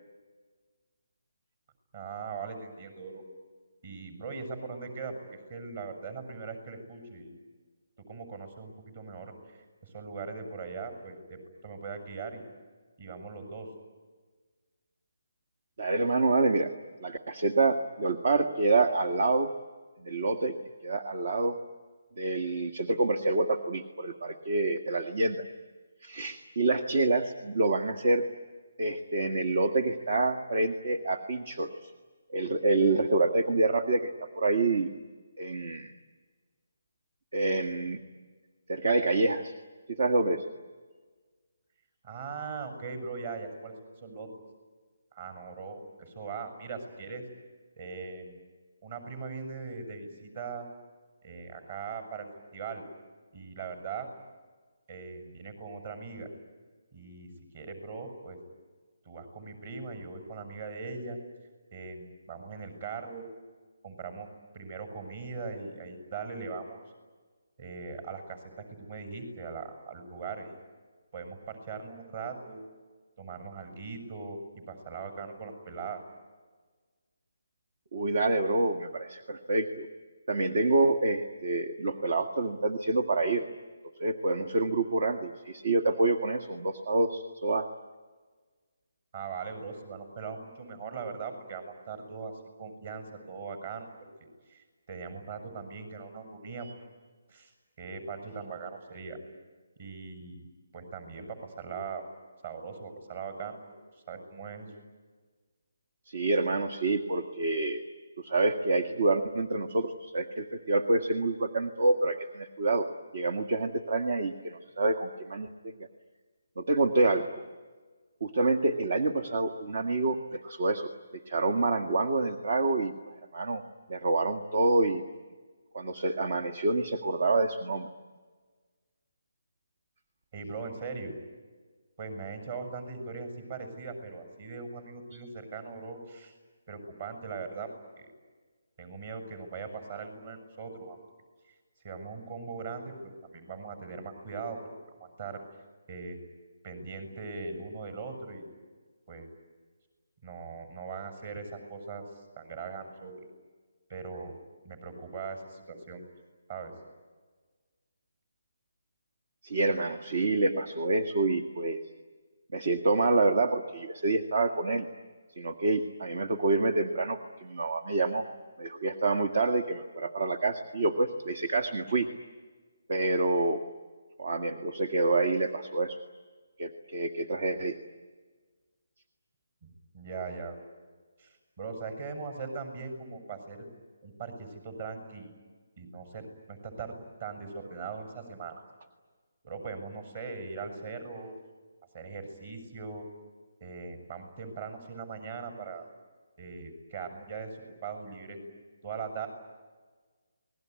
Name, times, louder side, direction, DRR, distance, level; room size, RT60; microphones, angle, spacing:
voice 1, 1.9-3.2 3.8-7.3 8.1-12.4 13.0-13.7 42.0-44.3 45.1-47.2 47.8-48.4 48.8-50.7 51.2-52.3 52.5-52.8 53.3-54.1 54.9-56.3 56.9-58.4 59.0-61.2 61.7-63.3 63.8-64.3 64.5-66.8 67.6-68.4 68.8-70.6 71.1-72.6 73.2-76.0 89.1-94.1 94.5-96.8 97.3-97.5 97.8-99.2 99.8-100.5 100.7-102.0 102.4-103.6 103.9-104.8 130.3-131.1 132.0-136.3 136.7-137.7 138.0-138.1 138.8-141.0 141.8-144.6 145.0-145.4 145.9-146.2 146.6-148.5 149.1-149.3 150.2-152.0 152.4-153.1 153.9-154.3 154.6-156.0 156.5-156.7 179.6-180.6 181.2-183.7 184.0-185.3 185.8-188.6 189.4-191.4 191.9-193.1 193.6-195.8 196.4-198.4 198.8-199.3, right 5 dB, 45° right, 8 dB, 7.0 m, -40 dB
voice 2, 15.8-16.7 17.0-19.5 20.0-20.5 20.8-21.6 22.2-25.4 26.0-28.2 28.8-31.9 32.3-34.9 35.4-35.9 37.3-38.0 38.7-39.5 40.0-40.5 77.9-79.9 80.3-83.4 84.0-87.7 96.6-96.7 106.1-107.8 108.2-112.9 113.1-115.9 116.6-117.4 118.2-120.9 121.3-123.6 123.9-125.0 125.7-127.9 159.4-161.8 162.5-164.9 165.4-168.2 168.6-172.1 172.9-173.6 174.2-176.0 176.6-177.8, right 2 dB, 60° right, 6 dB, 1.8 m, -27 dB
29.0 x 21.0 x 9.6 m, 1.4 s
hypercardioid pair, 165°, 0 cm